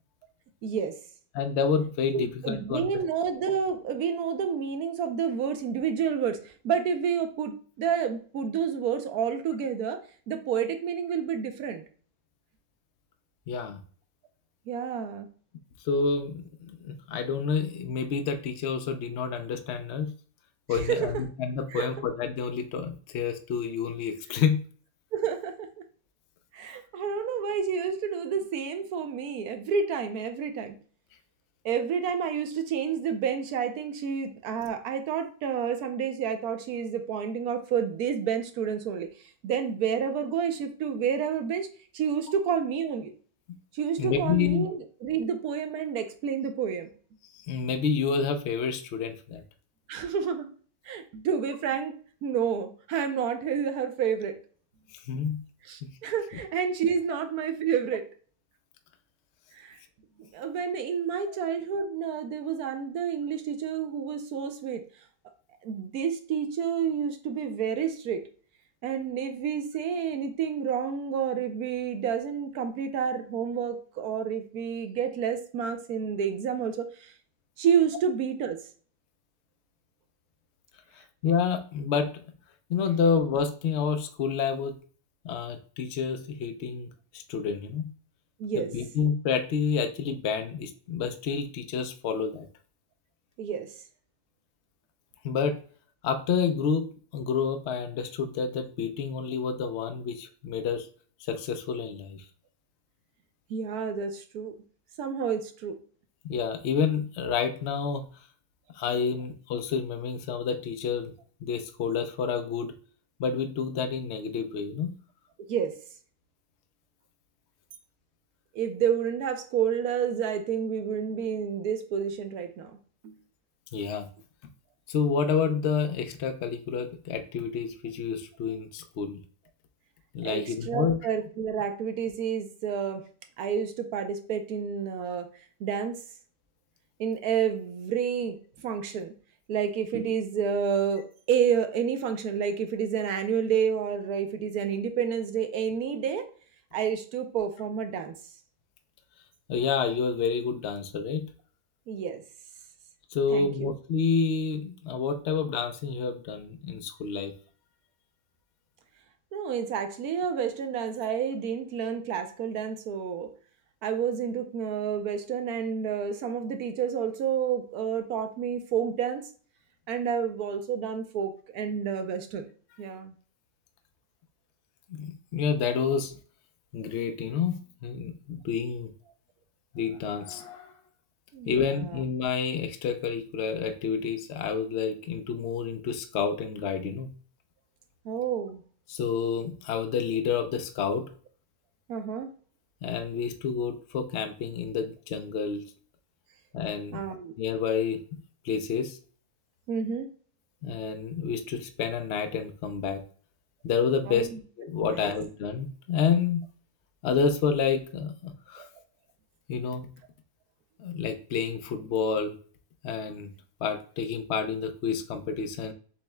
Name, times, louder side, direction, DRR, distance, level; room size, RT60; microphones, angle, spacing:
voice 1, 0.6-0.9 2.1-10.0 10.3-11.8 14.7-15.3 20.7-21.1 21.7-21.9 25.1-25.7 26.5-30.8 31.6-39.1 39.4-41.7 41.9-43.1 43.7-46.9 49.9-50.5 50.9-51.9 52.2-54.4 55.7-58.1 59.5-59.8 60.2-64.8 65.6-68.3 68.8-77.1 77.6-78.6 88.4-88.7 93.4-93.7 103.5-104.6 105.0-105.8 115.5-115.7 118.5-122.8 123.0-123.2 130.2-133.1 133.4-135.3 135.6-136.0 137.0-139.1 139.5-146.3 146.7-148.1 151.9-152.2 153.3-153.7 159.3-163.3 163.8-169.2 169.9-172.5 172.8-173.1 181.3-182.0 188.0-188.6 191.9-192.3 196.9-197.3 199.7-200.1 204.1-204.3 204.9-205.2 208.6-208.7, right 7 dB, 70° right, 7 dB, 1.2 m, -29 dB
voice 2, 1.3-2.9 13.5-13.8 15.8-20.1 20.7-24.6 44.0-44.6 47.3-49.4 54.9-55.4 55.8-55.9 80.9-82.2 82.7-84.7 85.2-87.9 88.7-92.5 95.2-95.6 96.0-100.9 101.2-102.2 106.2-108.1 108.7-111.1 111.4-112.7 113.2-114.9 123.7-124.1 124.9-129.2 130.1-131.0 149.5-151.3 153.1-157.3 174.9-176.1 176.7-178.9 179.7-180.7 181.5-187.1 188.9-191.1 192.8-195.6 196.5-197.0 197.4-198.2 198.4-199.0 200.6-203.0 203.6-204.3 204.6-206.5 207.0-208.7 209.5-209.9 210.8-212.4 212.8-213.3 213.6-215.7, left 6 dB, 65° left, 7 dB, 0.7 m, -29 dB
7.1 x 3.1 x 2.2 m, 0.43 s
omnidirectional pair, 1.7 m